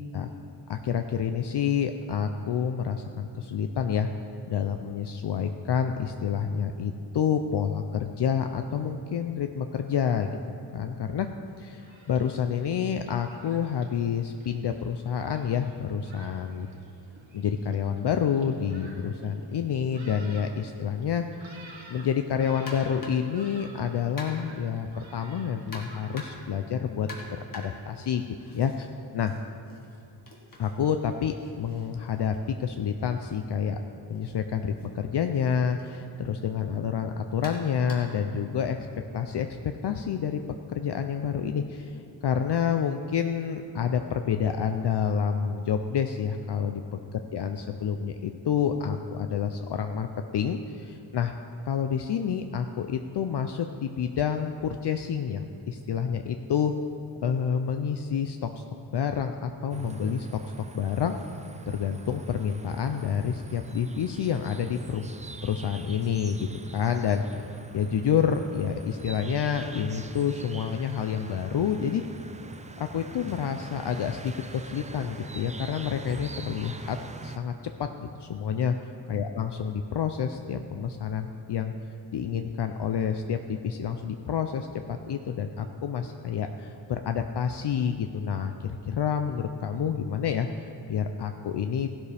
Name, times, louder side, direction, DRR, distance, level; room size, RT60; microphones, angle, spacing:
voice 1, 0.7-4.1 4.5-10.4 10.7-11.3 11.6-16.7 17.3-28.3 28.5-28.9 29.1-29.3 30.6-32.3 32.6-33.8 34.1-38.8 39.1-46.8 47.3-50.1 50.3-51.3 51.6-56.7 57.2-58.6 58.9-60.4 60.7-61.1 61.7-65.1 65.4-67.5 67.7-72.0 72.8-77.0 77.2-78.8 79.1-81.7 82.1-91.9, left 7 dB, 65° left, 6 dB, 0.5 m, -28 dB
Thunderstorm, 11.5-26.3, right 2 dB, 75° right, 1.7 m, -51 dB
sound 1, 22.7-23.4 24.2-24.7 25.7-26.6 27.1-28.8 29.2-33.0 34.1-34.3 34.8-34.9 35.8-35.9 37.4-38.3, left 1 dB, 45° left, 1.8 m, -45 dB
sound 2, 59.7-77.4, right 3 dB, 15° right, 0.4 m, -43 dB
15.5 x 11.5 x 3.4 m, 2.8 s
wide cardioid pair, 150°, 45 cm